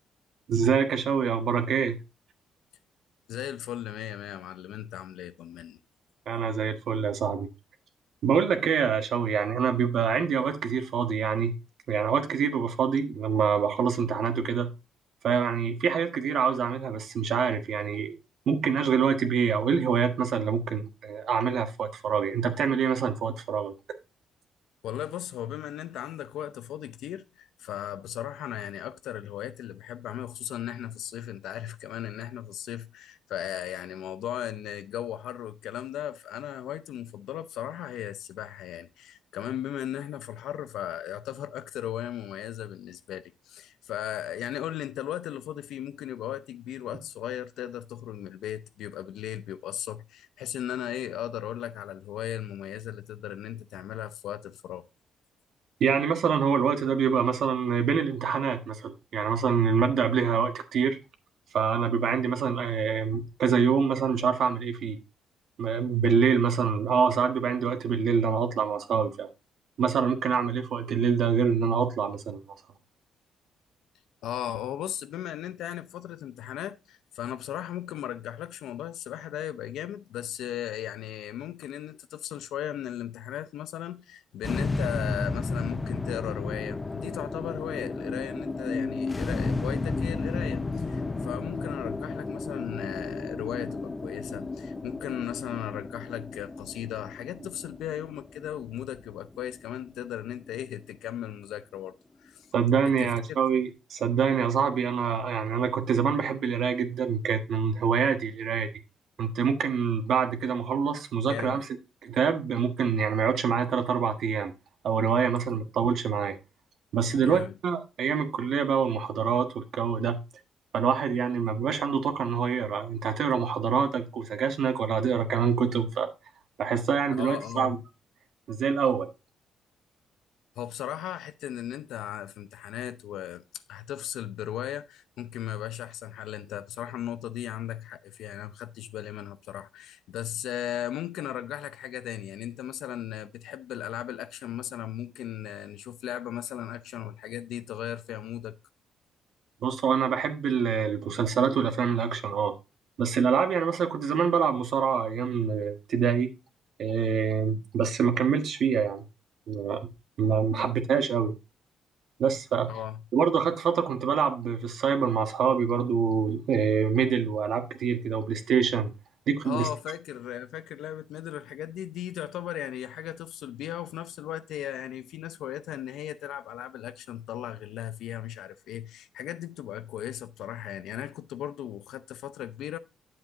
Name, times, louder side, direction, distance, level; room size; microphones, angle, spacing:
voice 1, 0.5-2.0 6.3-7.5 8.2-11.5 11.9-14.7 15.2-18.2 18.5-23.7 55.8-61.0 61.5-65.0 65.6-69.3 69.8-72.4 102.5-108.7 109.2-111.7 112.0-114.5 114.8-116.4 116.9-120.2 120.7-126.1 126.6-127.8 128.5-129.1 149.6-152.5 153.0-156.3 156.8-159.0 159.5-159.8 160.2-161.3 162.2-162.7 163.1-168.9 169.3-169.7, right 6 dB, 70° right, 1.4 m, -26 dB
voice 2, 3.3-5.8 24.8-54.9 74.2-102.5 102.8-103.1 111.2-111.6 117.1-117.5 127.2-127.8 130.6-148.5 160.5-160.7 162.7-163.0 169.4-182.8, left 11 dB, 80° left, 0.6 m, -37 dB
sound 1, 84.4-100.8, left 3 dB, 25° left, 0.6 m, -33 dB
9.2 x 7.6 x 2.6 m
cardioid pair, 90°, 0 cm